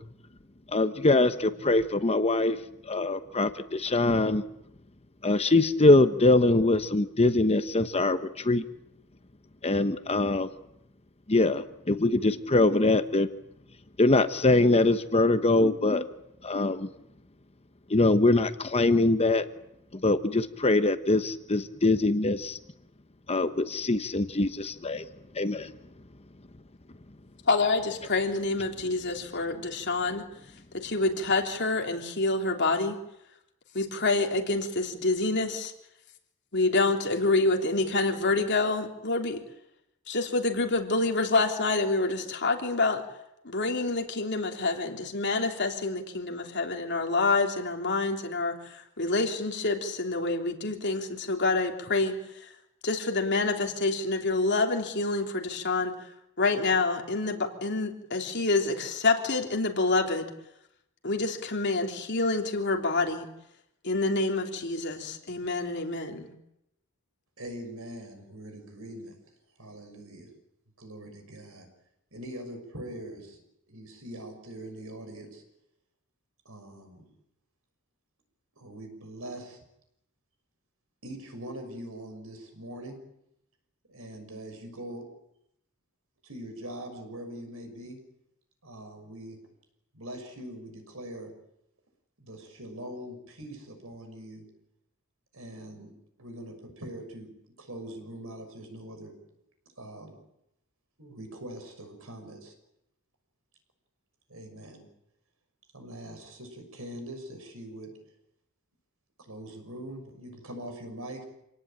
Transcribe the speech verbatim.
Uh, you guys can pray for my wife, uh, Prophet Deshawn. Uh, she's still dealing with some dizziness since our retreat. And uh, yeah, if we could just pray over that. They're, they're not saying that it's vertigo, but, um, you know, we're not claiming that. But we just pray that this, this dizziness uh, would cease in Jesus' name. Amen. Father, I just pray in the name of Jesus for Deshawn, that you would touch her and heal her body. We pray against this dizziness. We don't agree with any kind of vertigo. Lord, we just with a group of believers last night, and we were just talking about bringing the kingdom of heaven, just manifesting the kingdom of heaven in our lives, in our minds, in our relationships, in the way we do things. And so, God, I pray just for the manifestation of your love and healing for Deshawn right now, in the in as she is accepted in the beloved. We just command healing to her body in the name of Jesus. Amen and amen. Amen. We're in agreement. Hallelujah. Glory to God. Any other prayers you see out there in the audience? Um, we bless each one of you on this morning. And uh, as you go to your jobs or wherever you may be, uh, we bless you. We declare the shalom peace upon you. And we're going to prepare to close the room out if there's no other uh, requests or comments. Amen. I'm going to ask Sister Candace if she would close the room. You can come off your mic.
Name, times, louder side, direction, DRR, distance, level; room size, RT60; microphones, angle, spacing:
voice 1, 0.7-2.6 2.8-4.4 5.2-8.6 9.6-10.5 11.3-13.3 14.0-16.1 16.4-16.9 17.9-19.5 19.9-22.6 23.3-25.0 25.3-25.7, left 2 dB, 30° left, 10 dB, 1.0 m, -23 dB
voice 2, 27.5-30.2 30.7-33.0 33.7-35.7 36.5-39.4 40.1-43.0 43.4-52.2 52.4-52.5 52.8-56.0 56.4-60.3 61.0-63.3 63.8-66.3, left 3 dB, 55° left, 2 dB, 3.5 m, -27 dB
voice 3, 67.4-69.2 69.6-70.3 70.8-71.7 72.1-73.4 73.7-75.4 76.4-77.1 78.6-79.6 81.0-83.1 83.9-85.1 86.2-88.0 88.6-89.5 89.9-91.4 92.2-94.6 95.3-99.2 99.8-100.2 101.0-102.5 104.3-104.9 105.7-108.0 109.3-111.2, right 1 dB, 75° right, 6 dB, 6.2 m, -42 dB
27.0 x 18.0 x 9.0 m, 0.82 s
head